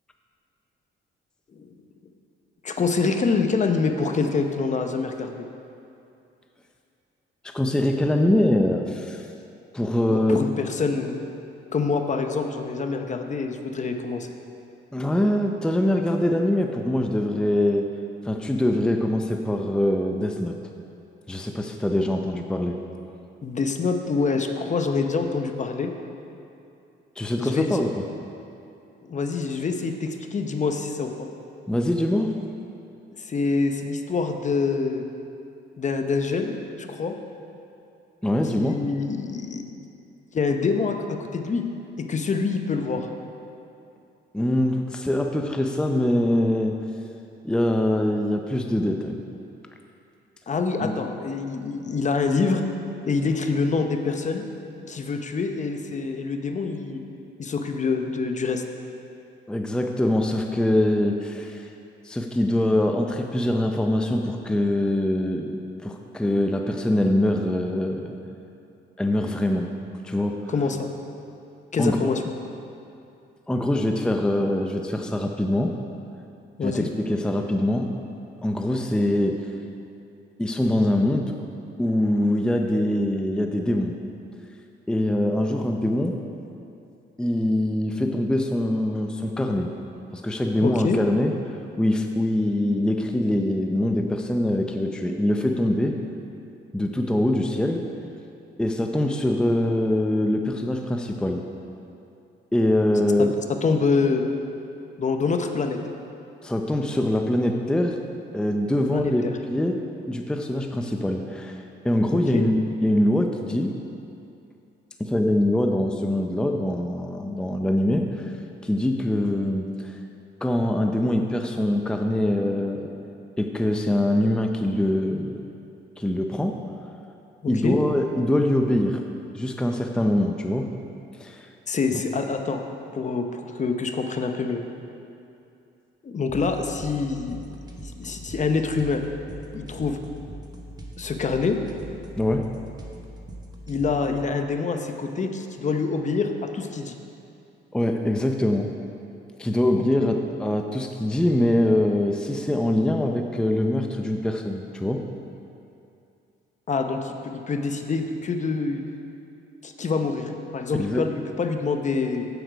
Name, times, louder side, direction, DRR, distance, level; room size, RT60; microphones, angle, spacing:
voice 1, 2.6-5.3 10.1-11.2 11.7-14.3 23.4-25.9 27.4-27.8 29.1-31.3 33.2-35.0 35.8-36.6 36.9-37.1 38.5-39.8 40.3-41.6 42.0-43.1 50.5-52.6 53.0-54.5 54.9-57.0 57.4-58.6 70.5-70.9 71.7-72.2 76.6-76.9 90.6-91.0 103.0-103.3 103.6-104.2 105.0-105.8 108.9-109.4 112.1-112.5 127.4-127.8 131.7-132.6 132.9-134.6 136.0-139.0 139.5-140.0 141.0-141.6 143.7-146.9 149.7-150.2 156.7-158.8 159.6-162.3, left 4 dB, 40° left, 5 dB, 0.8 m, -26 dB
voice 2, 7.4-9.3 9.7-10.4 14.9-17.9 18.2-20.5 21.3-22.8 27.2-28.0 31.7-32.3 38.2-38.8 44.3-46.8 47.4-49.2 50.8-50.9 59.5-61.7 62.0-68.1 69.0-69.7 70.0-70.5 71.8-72.1 73.5-75.7 76.6-77.9 78.4-79.5 80.4-81.3 81.8-83.9 84.9-86.2 87.2-89.7 90.1-95.9 96.7-97.8 98.6-101.4 102.5-103.4 106.4-108.0 108.3-109.8 110.1-113.7 115.0-118.3 118.6-120.0 120.4-122.9 123.4-125.4 126.0-126.6 127.5-129.0 129.3-130.7 131.2-131.5 131.9-132.0 142.2-142.5 147.7-148.7 149.4-155.0 160.8-161.0, left 1 dB, 5° left, 3 dB, 0.5 m, -23 dB
sound 1, 136.3-144.3, right 1 dB, 20° right, 1.2 m, -41 dB
7.9 x 7.9 x 5.0 m, 2.6 s
cardioid pair, 90°, 20 cm